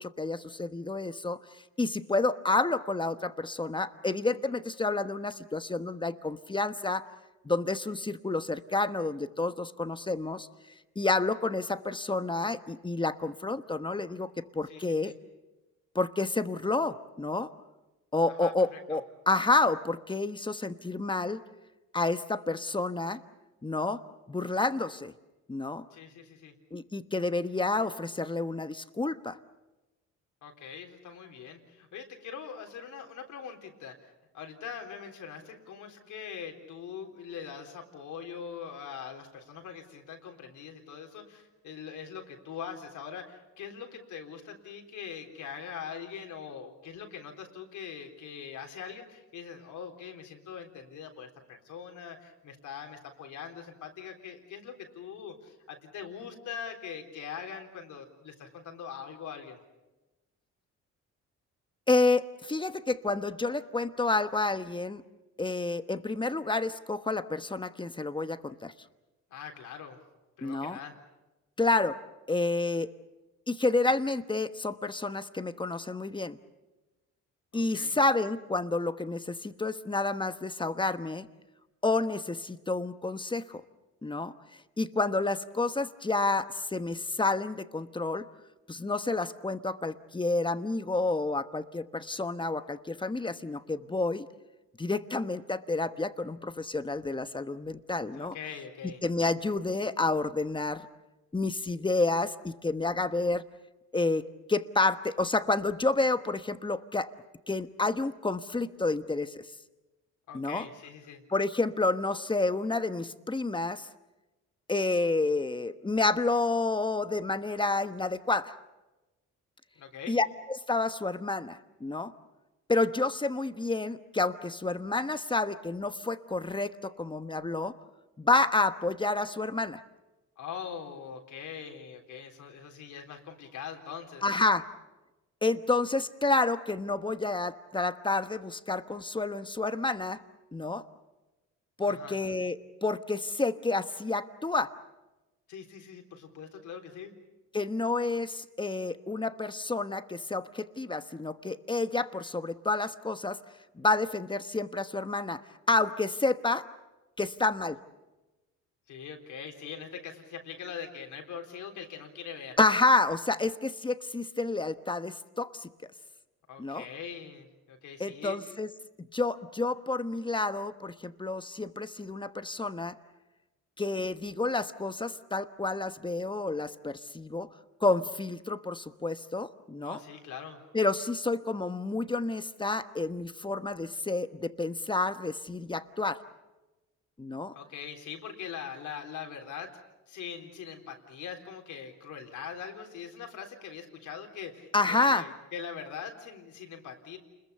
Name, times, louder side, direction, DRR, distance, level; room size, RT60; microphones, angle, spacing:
voice 1, 0.0-1.4 1.8-7.1 7.4-10.5 10.9-15.1 15.9-17.5 18.1-21.4 21.9-23.2 23.6-24.0 24.3-25.1 25.5-25.8 26.7-29.4 61.9-65.0 65.4-68.7 70.4-70.8 71.6-72.0 72.3-72.9 73.5-76.4 77.5-81.3 81.8-83.6 84.0-84.3 84.8-88.2 88.7-94.3 94.8-98.4 99.0-100.9 101.3-103.4 103.9-107.1 107.5-109.4 110.3-110.6 111.3-113.9 114.7-118.5 120.1-122.1 122.7-127.8 128.2-129.8 134.2-134.7 135.4-140.2 140.5-140.9 141.8-144.7 147.5-153.4 153.8-155.4 155.7-156.7 157.2-157.8 162.6-165.7 166.6-166.9 168.0-168.7 169.1-173.0 173.8-177.5 177.8-180.0 180.7-186.2 187.2-187.5 194.7-195.3, left 3 dB, 15° left, 11 dB, 1.2 m, -29 dB
voice 2, 14.7-15.1 18.3-19.0 25.9-26.5 30.4-59.6 69.3-70.0 70.4-70.9 77.5-78.0 97.9-99.0 110.3-111.2 119.8-120.2 130.4-134.2 141.8-142.2 145.5-147.1 158.9-162.6 166.5-168.4 179.8-180.6 187.5-189.8 190.1-197.2, left 7 dB, 80° left, 3 dB, 3.8 m, -42 dB
29.5 x 21.5 x 7.0 m, 1.1 s
cardioid pair, 90°, 30 cm